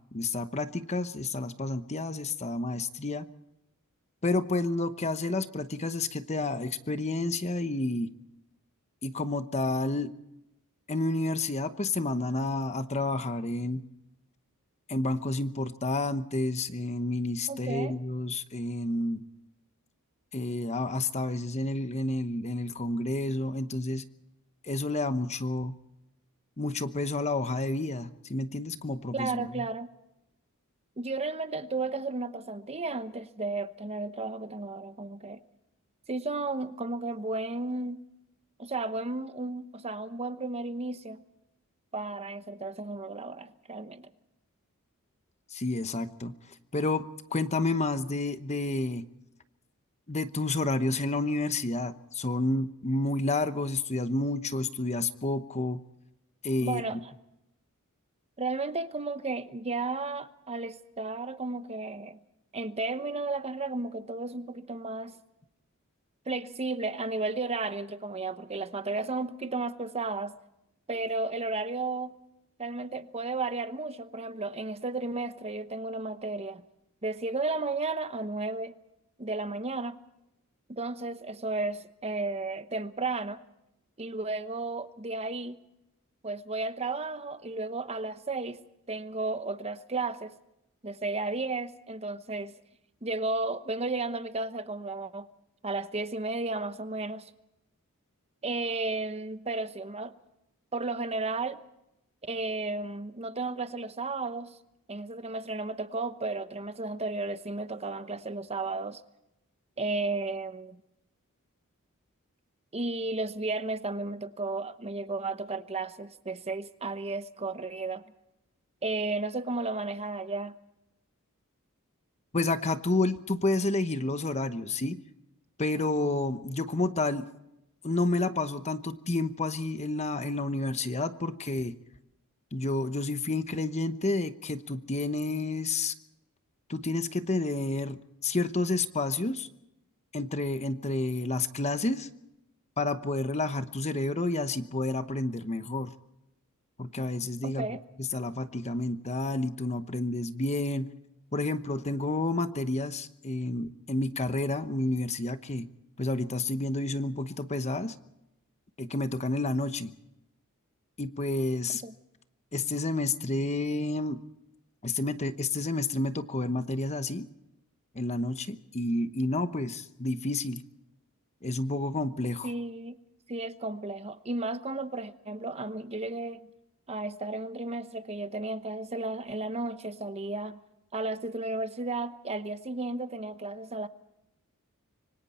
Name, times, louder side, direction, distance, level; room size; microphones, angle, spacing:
voice 1, 0.1-3.2 4.2-8.1 9.0-10.1 10.9-13.8 14.9-19.2 20.3-24.0 24.6-25.8 26.6-29.6 45.5-46.3 46.7-47.0 47.3-49.0 50.1-55.8 56.4-56.8 122.3-125.0 125.6-127.3 127.8-131.7 132.5-135.9 136.7-139.5 140.1-142.1 142.8-145.9 146.8-147.7 148.0-150.9 151.3-155.7 156.0-157.9 158.8-159.9 161.0-161.8 162.5-164.2 164.8-167.3 167.9-170.6 171.4-172.5, left 2 dB, 30° left, 1.0 m, -30 dB
voice 2, 17.5-18.0 29.1-29.9 31.0-35.4 36.1-38.0 38.6-41.2 41.9-44.1 56.6-57.0 58.4-62.2 62.5-65.2 66.3-70.4 70.9-72.1 72.6-76.6 77.0-78.7 79.2-80.0 80.7-83.4 84.0-85.6 86.2-88.6 88.9-90.3 90.8-92.5 93.0-95.3 95.6-97.3 98.4-100.1 100.7-101.6 102.2-104.6 104.9-109.0 109.8-110.8 112.7-118.0 118.8-120.5 147.4-147.8 161.8-161.9 172.4-173.0 173.3-176.5 176.9-180.6 180.9-183.9, right 3 dB, 30° right, 1.0 m, -33 dB
26.0 x 24.5 x 4.4 m
head